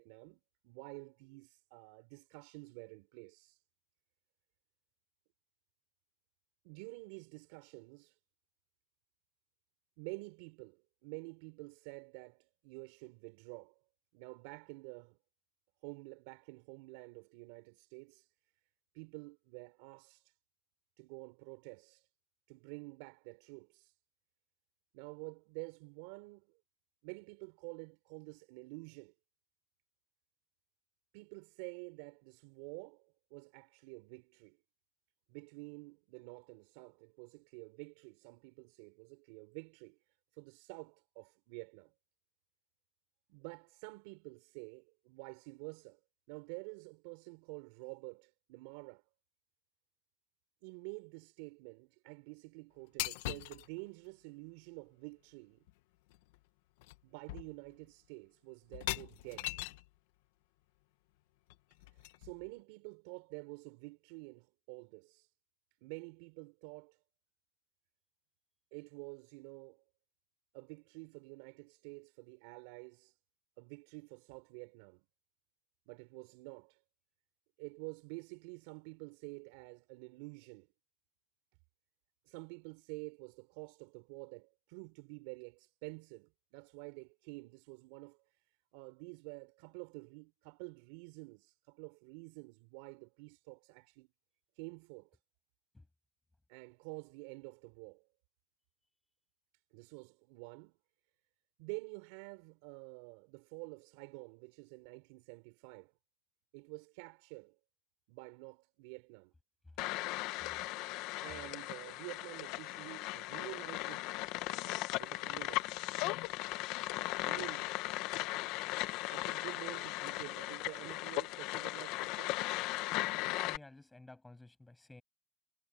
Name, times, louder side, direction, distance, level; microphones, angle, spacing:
voice 1, 0.0-3.6 6.6-8.2 10.0-13.8 14.1-15.2 15.8-18.3 18.9-20.3 21.0-22.1 22.5-23.9 24.9-26.5 27.0-29.1 31.1-34.6 35.3-40.0 40.3-41.9 43.3-46.0 46.3-49.0 50.6-55.7 57.0-59.6 61.9-65.3 65.8-67.0 68.7-69.8 70.5-73.1 73.6-75.0 75.9-76.8 77.6-80.7 82.3-88.2 88.7-94.1 94.5-95.1 96.5-98.1 99.7-100.8 101.6-105.9 106.5-107.5 108.1-109.3 111.2-114.2 115.0-115.9 117.2-117.8 119.1-122.4, right 29 dB, 70° right, 5.1 m, -49 dB
sound 1, 53.0-53.7 55.7-55.8 56.1-56.4 56.8-57.0 57.3-57.9 58.7-59.9 61.5-62.5, left 19 dB, 80° left, 1.4 m, -41 dB
sound 2, 109.8-123.6, left 19 dB, 60° left, 1.3 m, -37 dB
voice 2, 123.3-125.0, left 2 dB, 5° left, 7.3 m, -54 dB
supercardioid pair, 145°, 0 cm